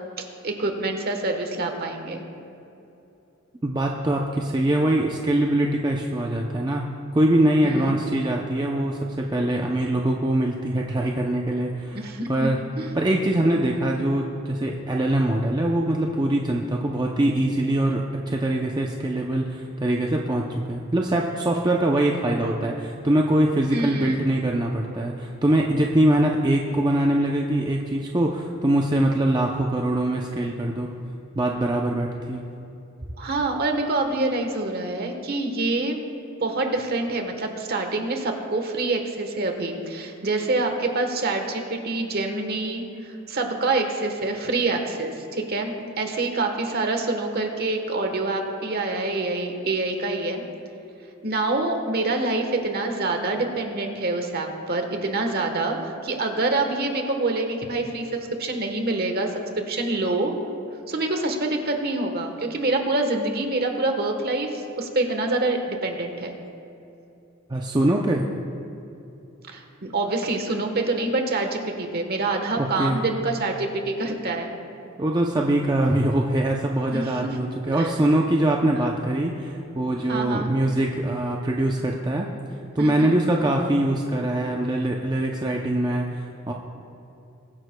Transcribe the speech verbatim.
Equipments या service ला पाएँगे। बात तो आपकी सही है, वही स्केलेबिलिटी का इश्यू आ जाता है ना। कोई भी नई एडवांस हुँ। चीज़ आती है वो सबसे पहले अमीर लोगों को मिलती है ट्राई करने के लिए। पर पर एक चीज़ हमने देखा जो जैसे एलएलएम मॉडल है वो मतलब पूरी जनता को बहुत ही ईज़िली और अच्छे तरीके से स्केलेबल तरीके से पहुँच चुके हैं। मतलब सैप सॉफ्टवेयर का वही एक फ़ायदा होता है, तुम्हें कोई फ़िज़िकल बिल्ड हुँ। नहीं करना पड़ता है। तुम्हें जितनी मेहनत एक को बनाने में लगेगी एक चीज़ को, तुम उसे मतलब लाखों करोड़ों में स्केल कर दो, बात बराबर बैठती है। हाँ, और मेरे को अब रियलाइज़ हो रहा है कि ये बहुत डिफरेंट है, मतलब स्टार्टिंग में सबको फ्री एक्सेस है अभी। जैसे आपके पास चैट जीपीटी, जेमिनी सबका एक्सेस है, फ्री एक्सेस, ठीक है? ऐसे ही काफ़ी सारा सुनो करके एक ऑडियो ऐप भी आया है, एआई एआई का ही है। नाउ मेरा लाइफ इतना ज़्यादा डिपेंडेंट है उस ऐप पर, इतना ज़्यादा कि अगर अब ये मेरे को बोलेंगे कि भाई फ्री सब्सक्रिप्शन नहीं मिलेगा, सब्सक्रिप्शन लो, सो मेरे को सच में दिक्कत नहीं होगा क्योंकि मेरा पूरा ज़िंदगी, मेरा पूरा वर्क लाइफ उस पे इतना ज़्यादा डिपेंडेंट है। अ, सुनो पे? ऑब्वियसली सुनो पे तो नहीं, बट चैट जीपीटी पे मेरा आधा ओके। काम दिन का चैट जीपीटी करता है। वो तो सभी का अभी हो गया है, सब बहुत ज़्यादा आदी हो चुके हैं। और सुनो की जो आपने बात करी, वो जो हाँ, हाँ। म्यूज़िक प्रोड्यूस करता है, तो हुँ, मैंने भी हुँ। उसका काफ़ी यूज़ करा है लिरिक्स राइटिंग में।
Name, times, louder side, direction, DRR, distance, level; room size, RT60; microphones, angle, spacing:
voice 1, 0.4-2.2 7.6-7.9 11.9-12.5 12.8-12.9 23.7-24.1 33.2-36.0 36.4-42.8 43.3-50.4 51.2-59.3 59.7-60.3 60.9-66.3 69.5-69.6 69.9-74.5 76.9-77.9 80.1-80.5 82.8-83.2, right 2 dB, 50° right, 4 dB, 1.1 m, -26 dB
voice 2, 3.6-6.9 7.1-12.6 12.9-30.9 31.3-32.4 67.5-68.2 72.6-73.0 75.0-82.3 82.8-86.5, right 1 dB, 20° right, 0 dB, 0.5 m, -23 dB
22.0 x 9.4 x 2.2 m, 2.8 s
head